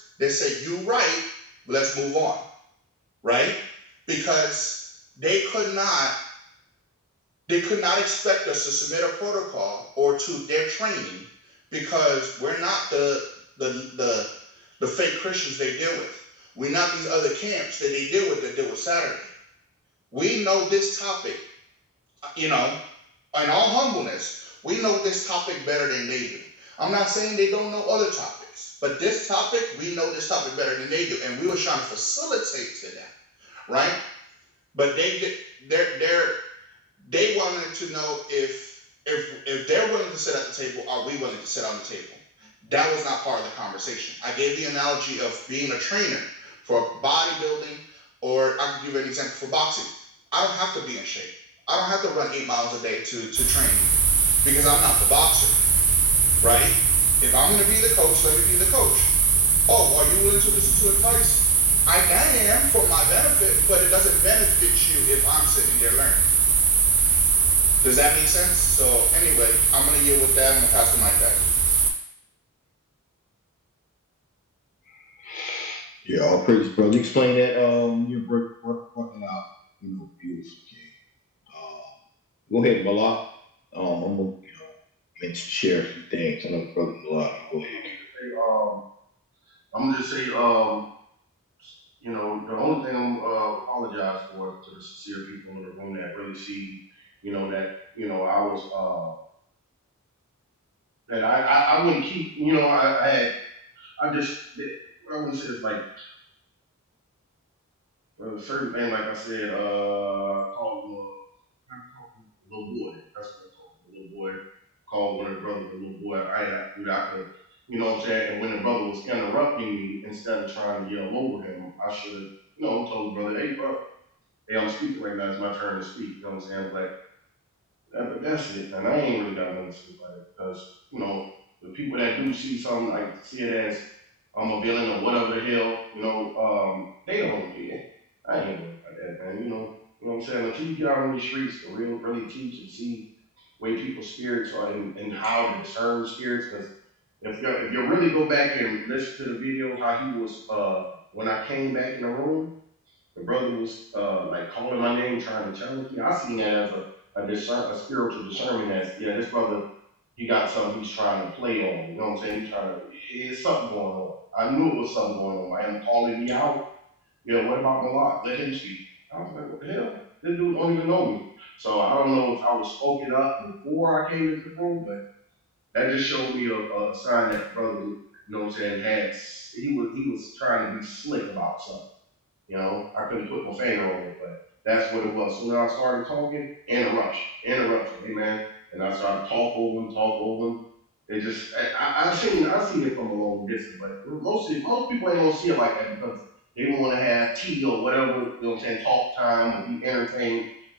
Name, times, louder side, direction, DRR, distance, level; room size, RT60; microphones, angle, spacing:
voice 1, 0.2-1.2 1.7-2.4 3.2-3.5 4.1-4.8 5.2-6.1 7.5-11.2 11.7-13.2 13.6-14.2 14.8-16.2 16.5-19.3 20.1-21.3 22.4-22.8 23.3-28.3 28.5-33.1 33.4-33.9 34.7-35.3 35.6-36.3 37.0-38.7 39.1-42.0 42.6-47.8 48.2-49.9 50.3-51.3 51.7-53.9 54.2-55.5 56.4-56.7 57.2-59.1 59.7-61.4 61.9-66.2 67.8-71.3, left 1 dB, 20° right, -4 dB, 1.0 m, -25 dB
sound 1, 53.4-71.9, right 6 dB, 55° right, 0.4 m, -19 dB
voice 2, 75.2-79.4 79.8-80.4 80.8-80.9 81.5-81.9 82.5-83.2 83.7-84.7 85.2-88.0 88.3-88.4, left 2 dB, 35° left, 3 dB, 0.4 m, -24 dB
voice 3, 88.1-88.7 89.7-90.8 92.0-96.7 97.2-97.7 97.9-99.1 101.1-103.3 103.8-104.7 105.0-106.1 108.2-111.2 111.7-112.0 112.5-113.3 113.8-114.4 114.9-117.2 117.7-122.2 122.6-123.8 124.5-126.9 127.9-129.7 130.0-130.6 130.9-131.2 131.6-133.8 134.3-136.8 137.1-137.8 138.2-139.7 140.0-143.0 143.6-146.6 147.2-150.9 151.1-152.5 153.2-156.8 157.1-159.6 160.2-166.6 167.2-168.8 169.1-169.9 170.2-175.0 175.7-177.9 178.3-181.8 182.5-184.3 184.6-188.4 188.7-190.5 191.1-196.1 196.6-200.4, right 1 dB, 70° right, -4 dB, 1.4 m, -26 dB
5.4 x 2.5 x 2.3 m, 0.66 s
head